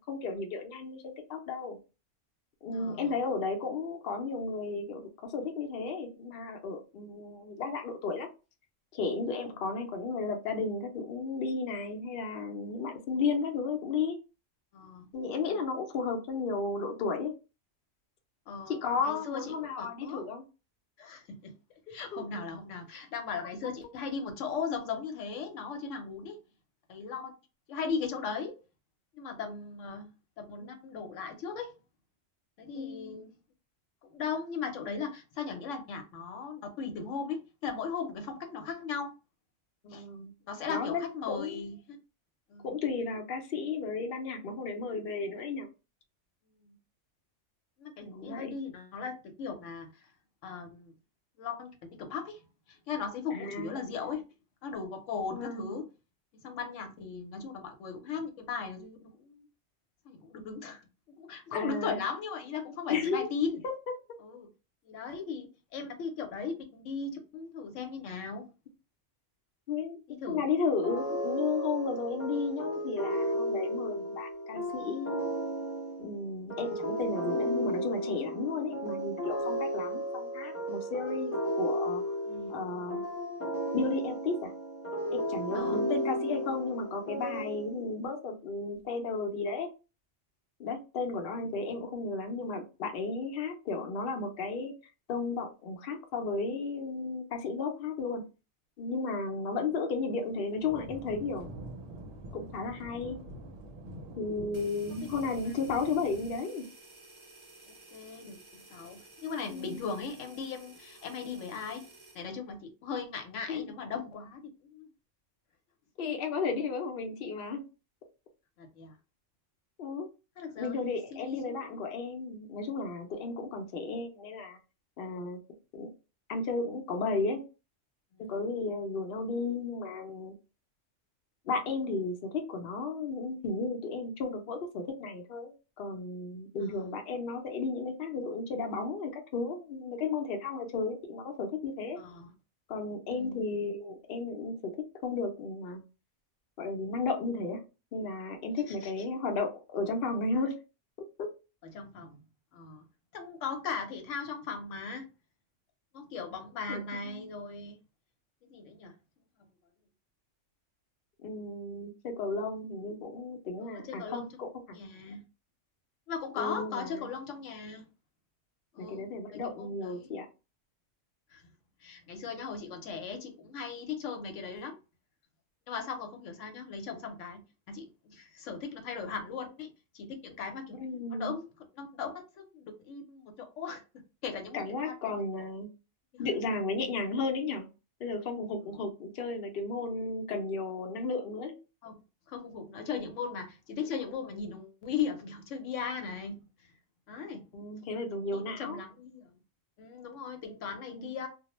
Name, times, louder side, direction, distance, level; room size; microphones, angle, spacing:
voice 1, 0.1-1.8 2.6-8.3 8.9-14.2 15.1-17.3 18.7-20.4 21.9-22.3 30.6-30.8 32.7-33.2 39.8-40.3 40.7-41.7 42.6-45.7 48.0-48.5 53.3-53.7 55.3-55.7 61.5-62.0 62.9-63.3 69.7-70.0 70.3-75.2 76.0-82.0 82.5-83.0 83.7-84.5 85.1-89.7 90.6-94.7 95.1-98.2 98.8-101.5 102.3-103.2 104.2-106.7 109.5-109.8 113.5-113.7 116.0-117.6 119.8-120.1 120.5-124.6 125.0-125.4 125.7-125.9 126.3-127.4 128.2-130.3 131.5-142.0 142.7-144.7 145.0-145.8 146.6-147.6 147.9-150.5 151.2-151.3 156.7-157.3 161.2-164.8 166.4-167.1 168.8-170.3 180.8-181.3 184.5-185.7 186.2-187.7 188.0-191.5 197.5-198.8 200.9-201.1, left 4 dB, 60° left, 0.7 m, -34 dB
voice 2, 2.7-3.1 14.7-15.6 18.5-20.2 21.0-21.5 21.9-26.4 26.9-27.3 27.7-28.6 29.1-30.1 30.4-31.7 32.6-33.3 34.1-39.1 39.9-40.0 40.5-42.0 42.5-42.7 46.6-46.8 47.8-50.1 50.4-50.9 51.4-51.7 52.0-52.4 52.7-54.2 54.6-55.9 56.4-59.5 60.0-60.8 61.2-63.6 64.2-64.5 64.8-68.5 70.1-70.5 82.3-82.6 85.5-85.8 107.9-111.8 112.1-114.9 118.6-119.0 120.4-120.8 121.1-121.6 128.1-128.4 136.6-136.9 142.0-142.3 143.1-143.4 148.6-148.9 151.6-152.2 152.5-152.9 153.1-155.0 155.9-157.8 158.4-158.9 163.6-164.3 164.7-165.2 166.1-167.9 168.7-170.1 171.3-171.4 171.8-174.8 175.7-177.4 177.7-180.8 181.1-181.5 181.7-183.8 184.2-184.9 186.1-186.2 191.8-191.9 192.3-196.4 197.1-197.4 198.3-199.3 199.8-201.3, left 5 dB, 85° left, 1.0 m, -38 dB
sound 1, 70.8-88.0, equal, 20° left, 0.4 m, -34 dB
sound 2, 100.5-106.4, right 1 dB, 65° right, 0.8 m, -46 dB
sound 3, 104.5-112.2, right 2 dB, 30° right, 0.6 m, -54 dB
2.2 x 2.0 x 2.9 m
omnidirectional pair, 1.2 m